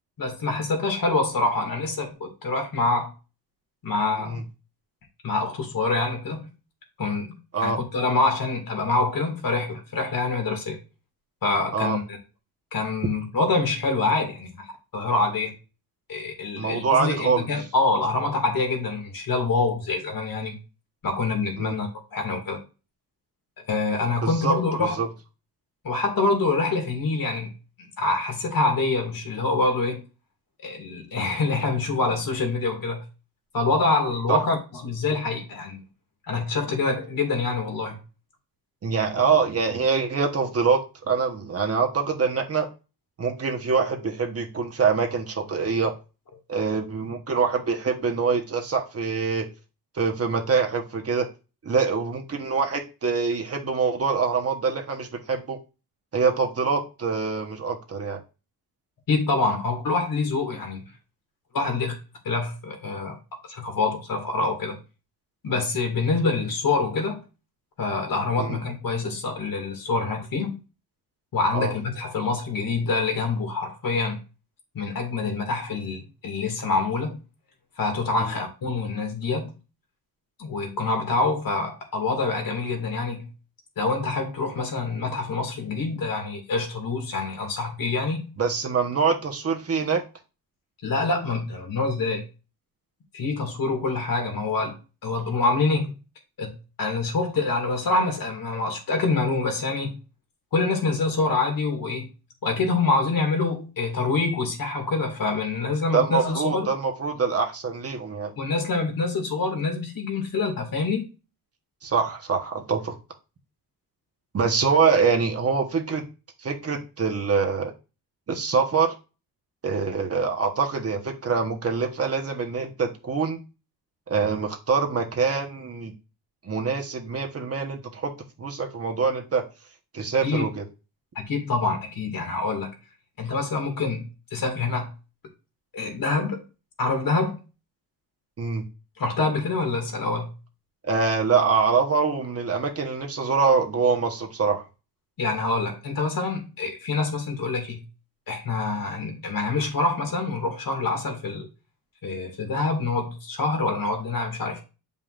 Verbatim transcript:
بس ما حسيتهاش حلوة الصراحة. أنا لسه كنت رايح مع مع إمم. مع أختي الصغيرة يعني وكده. كن يعني آه. كنت طالع معاها عشان أبقى معاها وكده، في رحلة في رحلة يعني مدرسية. فكان آه. كان الوضع مش حلو، عادي يعني القاهرة عادية. آآ ال ال الموضوع عادي قصدي المكان خالص. آه، الأهرامات عادية جدًا، مش اللي هي الواو زي زمان يعني، ما كنا بنتمنى إمم. نروح يعني وكده. آآ أنا كنت بالضبط، برضه رُحت، بالضبط. وحتى برضه الرحلة في النيل يعني ع حسيتها عادية، مش اللي هو برضه إيه، ال اللي إحنا بنشوفه على السوشيال ميديا وكده. فالوضع على صح. الواقع مش مش زي الحقيقة يعني. أنا اكتشفت كده جدًا يعني والله. يع آه، يعني هي هي تفضيلات. أنا م يعني أعتقد إن إحنا ممكن في واحد بيحب يكون في أماكن شاطئية، آآ ممكن واحد بيحب إن هو يتفسّح في في في متاحف في كده، لأ وممكن واحد آه، يحب موضوع الأهرامات ده اللي إحنا مش بنحبه. هي تفضيلات آه، مش أكتر يعني. أكيد طبعًا، هو كل واحد ليه ذوقه يعني، كل واحد ليه اختلاف آآ ثقافات واختلاف آراء وكده. بس بالنسبة للصور وكده، فالأهرامات إمم. مكان كويس الص للصور هناك فيه. وعندك آه. المتحف المصري الجديد ده اللي جنبه حرفيًا من أجمل المتاحف ال اللي لسه معمولة، فتوت عنخ إمم. آمون والناس ديّة، والقناع بتاعه. فالوضع بقى جميل جدًا يعني. لو أنت حابب تروح مثلًا المتحف المصري الجديد ده يعني قشطة دوس، يعني أنصحك بيه يعني. بس ممنوع التصوير فيه هناك؟ لا، لأ، مم ممنوع إزاي؟ في تصوير وكل حاجة. ما هو هو هم عاملين إيه، ات أنا شُفت يعني بصراحة مس ما مش متأكد من المعلومة، بس يعني كل الناس منزّلة صور عادي وإيه، وأكيد هم عاوزين يعملوا آآ ترويج وسياحة وكده. فالناس لمّا ده بتنزّل المفروض، ده صور، المفروض ده الأحسن ليهم يعني. والناس لمّا بتنزّل صور الناس بتيجي من خلالها، فاهمني؟ صح، صح، أتّفق. بس هو يعني هو فكرة فكرة ال السفر، آآ أعتقد هي فكرة مكلفة. لازم إن أنت تكون آآ مختار مكان مناسب مية في المية إن أنت تحط فلوسك في موضوع إن أنت تسافر أكيد، وكده. أكيد طبعًا، أكيد. يعني هاقول لك، أنت مثلًا ممكن تسافر هنا آآ دهب. عارف دهب؟ إمم. رُحتها قبل كده والّا لسه الأول؟ آآ لأ أعرفها، ومن الأماكن اللي نفسي أزورها جوّه مصر بصراحة. يعني هاقول لك، أنت مثلًا آآ في ناس مثلًا تقول لك إيه، إحنا هن ما نعملش فرح مثلًا ونروح شهر العسل في ال في في دهب، نقعد شهر والّا نقعد لنا مش عارف إيه.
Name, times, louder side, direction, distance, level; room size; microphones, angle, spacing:
voice 1, 0.2-3.1 3.8-4.4 5.2-6.5 7.0-10.8 11.4-12.2 12.7-14.7 14.9-15.5 16.1-20.6 21.0-22.6 23.7-25.0 25.8-27.5 28.0-30.0 30.6-33.0 33.5-35.8 36.3-38.0 59.1-60.8 61.5-62.0 62.2-63.2 63.5-64.8 65.4-67.2 67.8-70.6 71.3-74.2 74.7-77.2 77.8-79.6 80.4-83.3 83.8-88.3 90.8-92.2 93.1-94.7 95.0-96.0 96.4-100.0 100.5-102.1 102.4-106.7 108.4-111.1 130.2-130.5 131.2-132.7 133.2-134.9 135.7-136.4 136.8-137.4 139.0-140.3 145.2-147.8 148.3-151.5 152.0-154.6, left 3 dB, 60° left, 2.2 m, -26 dB
voice 2, 16.6-17.5 21.6-21.7 24.2-25.1 34.3-34.4 38.8-42.7 43.2-45.9 46.5-49.5 49.9-51.3 51.6-55.6 56.1-58.2 68.4-68.6 71.5-71.7 88.4-90.0 105.9-108.3 111.8-112.9 114.3-116.0 116.4-117.7 118.3-118.9 119.6-123.4 124.1-125.9 126.4-128.1 128.4-129.4 129.9-130.6 138.4-138.7 140.8-144.6, right 5 dB, 40° right, 1.2 m, -24 dB
9.5 x 5.4 x 2.5 m
wide cardioid pair, 155°, 38 cm